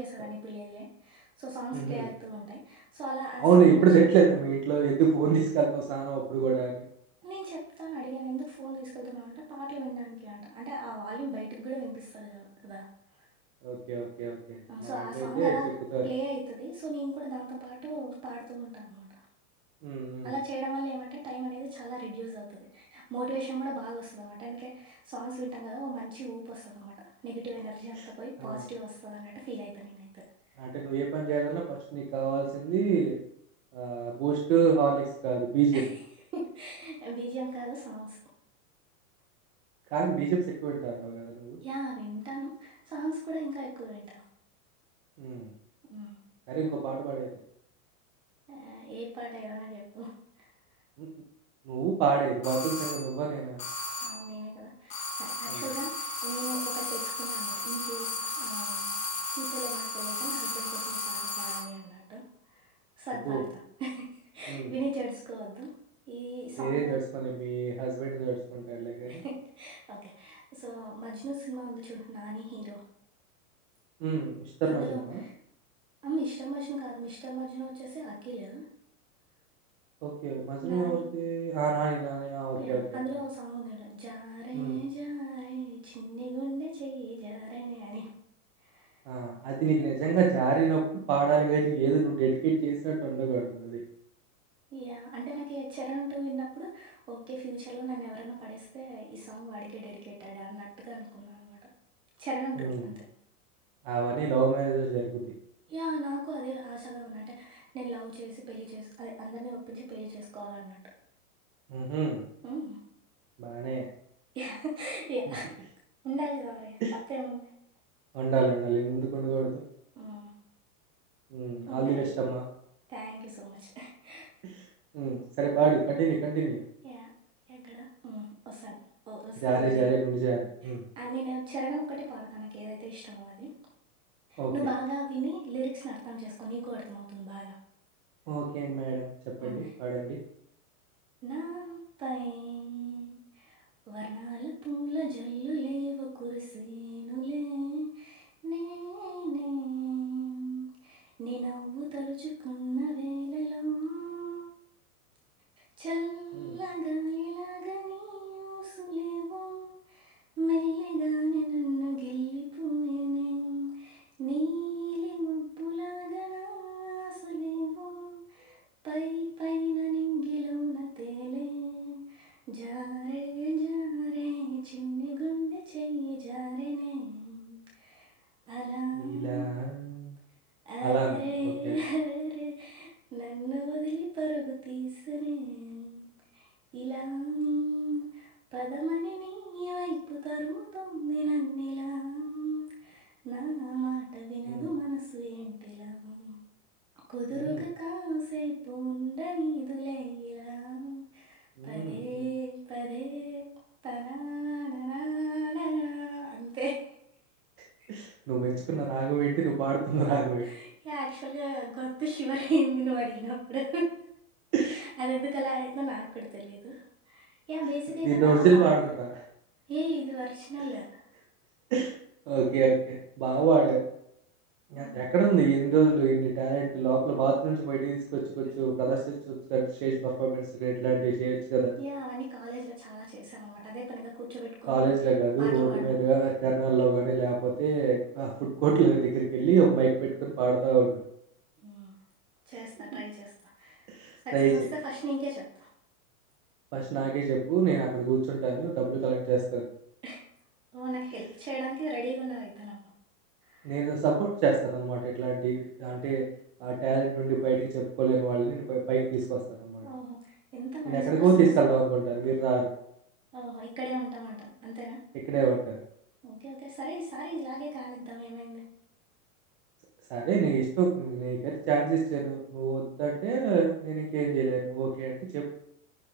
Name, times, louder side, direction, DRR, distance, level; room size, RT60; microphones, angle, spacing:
voice 1, 0.0-4.1 7.2-12.8 14.7-15.7 16.0-19.2 20.2-30.2 35.7-35.9 36.3-38.2 41.6-44.2 45.9-46.2 48.5-50.1 50.4-50.5 54.0-59.0 59.3-62.2 63.0-65.7 66.1-66.9 69.1-72.8 74.6-75.3 76.0-78.7 80.6-81.0 82.5-88.1 88.7-88.9 94.7-101.6 102.2-102.9 105.7-110.8 112.4-112.8 114.3-115.5 116.0-116.8 117.1-117.5 120.0-120.4 121.7-122.1 122.9-124.3 126.8-127.1 127.5-128.7 129.1-129.9 130.6-130.7 131.0-133.5 134.3-137.6 139.4-139.7 141.2-154.5 155.8-178.1 178.5-179.5 180.7-186.1 186.3-196.4 197.1-203.5 203.8-206.8 210.4-213.9 214.6-218.7 219.7-221.0 224.7-225.6 231.8-234.9 235.4-236.1 241.6-241.9 242.5-243.3 243.6-243.8 244.2-245.7 250.0-250.3 250.7-252.8 253.4-253.8 259.8-261.7 263.3-265.0 266.2-268.6, right 2 dB, 10° right, -1 dB, 0.5 m, -36 dB
voice 2, 1.7-2.1 3.4-6.8 13.6-15.5 15.9-16.0 19.8-20.3 28.4-28.6 30.6-33.2 33.7-35.8 39.9-41.6 45.2-45.5 46.5-47.3 51.0-51.1 51.7-53.6 55.5-55.6 63.3-63.4 64.5-64.7 66.6-69.2 74.0-75.2 80.0-83.0 84.5-84.8 89.1-93.8 102.6-102.7 103.8-105.2 111.7-112.2 113.4-113.9 116.8-116.9 118.1-119.6 121.3-122.4 124.4-124.6 124.9-126.6 129.4-130.8 134.4-134.5 138.3-139.1 139.4-140.2 156.4-156.6 179.1-180.2 180.8-181.3 181.6-181.8 194.5-194.7 197.5-197.6 201.6-202.0 207.9-210.4 214.5-214.8 218.0-219.1 221.7-221.9 222.3-223.8 224.7-229.0 229.3-231.7 234.7-241.0 243.9-244.5 246.7-249.6 253.6-256.3 256.6-259.9 260.9-262.7 265.3-265.7 270.1-275.5, right 6 dB, 35° right, -1 dB, 1.0 m, -27 dB
sound 1, 52.4-53.1 53.6-54.3 54.9-61.8, left 2 dB, 15° left, 1.6 m, -34 dB
10.0 x 4.0 x 3.4 m, 0.70 s
supercardioid pair, 160°, 44 cm